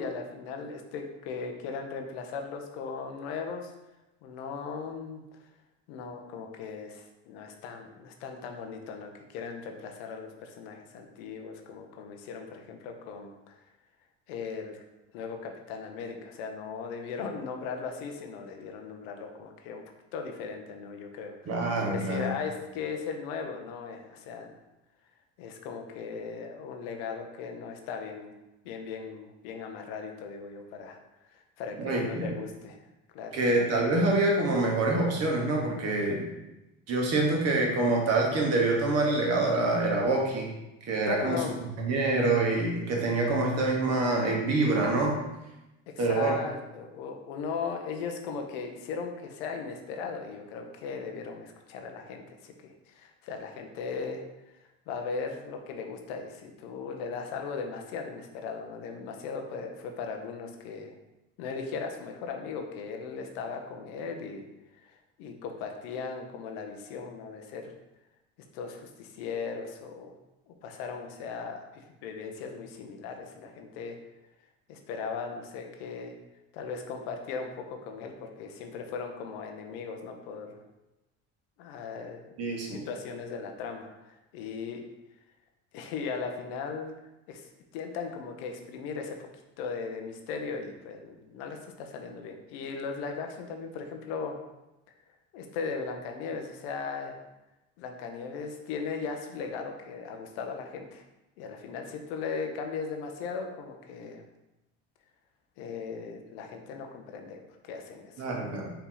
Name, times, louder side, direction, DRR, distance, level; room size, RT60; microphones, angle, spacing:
voice 1, 0.0-3.7 4.2-5.2 5.9-13.6 14.3-14.8 15.1-19.8 20.1-21.6 21.9-24.6 25.4-28.3 28.6-31.0 31.3-32.8 33.1-33.4 41.1-41.5 46.0-54.2 54.9-60.9 61.4-64.5 64.8-67.7 68.5-70.2 70.5-74.0 74.7-76.1 76.5-80.6 81.6-84.8 85.7-86.9 87.3-87.5 87.7-89.3 89.6-94.4 95.3-97.1 97.8-101.0 101.4-104.2 105.6-108.3, left 5 dB, 90° left, 4 dB, 0.7 m, -38 dB
voice 2, 21.5-22.3 31.8-32.3 33.3-36.3 36.9-40.5 40.8-41.4 41.8-45.2 46.0-46.3 82.4-82.8 108.2-108.7, right 2 dB, 55° right, 0 dB, 1.2 m, -26 dB
4.3 x 2.8 x 3.8 m, 0.97 s
supercardioid pair, 90°, 30 cm